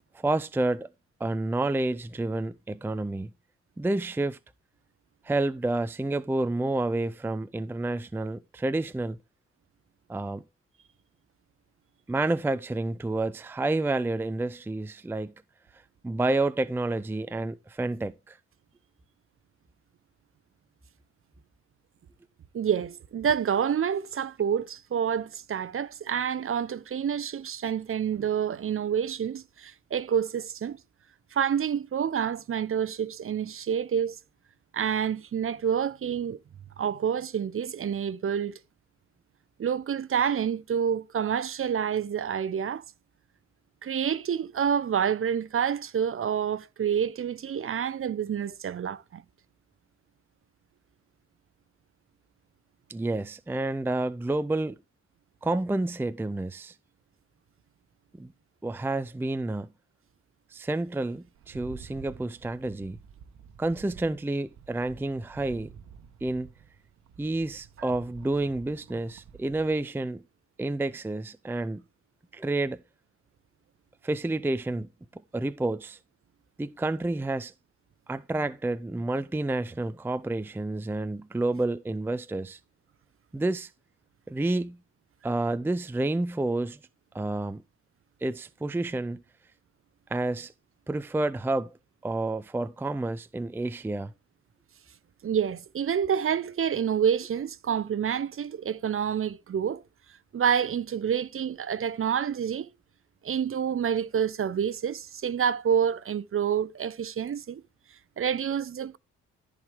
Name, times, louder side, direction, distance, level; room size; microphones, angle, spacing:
voice 1, 0.1-0.9 1.2-3.3 3.8-4.4 5.2-9.2 10.1-10.4 12.1-15.3 16.0-18.4 52.9-54.8 55.4-56.7 58.1-58.3 58.6-59.7 60.5-63.0 63.6-65.7 66.2-66.5 67.2-70.2 70.6-71.8 72.3-72.8 74.0-76.0 76.6-77.5 78.1-82.6 83.3-83.7 84.3-84.8 85.2-86.8 87.1-87.6 88.2-89.2 90.1-90.5 90.9-91.7 92.0-94.1, right 2 dB, 5° right, 0.5 m, -29 dB
voice 2, 22.5-30.8 31.3-34.2 34.7-36.4 36.8-38.6 39.6-42.8 43.8-49.2 67.8-67.9 95.2-99.8 100.3-102.7 103.2-107.6 108.2-109.0, right 8 dB, 45° right, 1.0 m, -28 dB
Rattle, 61.4-69.8, right 7 dB, 65° right, 1.3 m, -50 dB
14.5 x 4.8 x 3.5 m
cardioid pair, 90°, 30 cm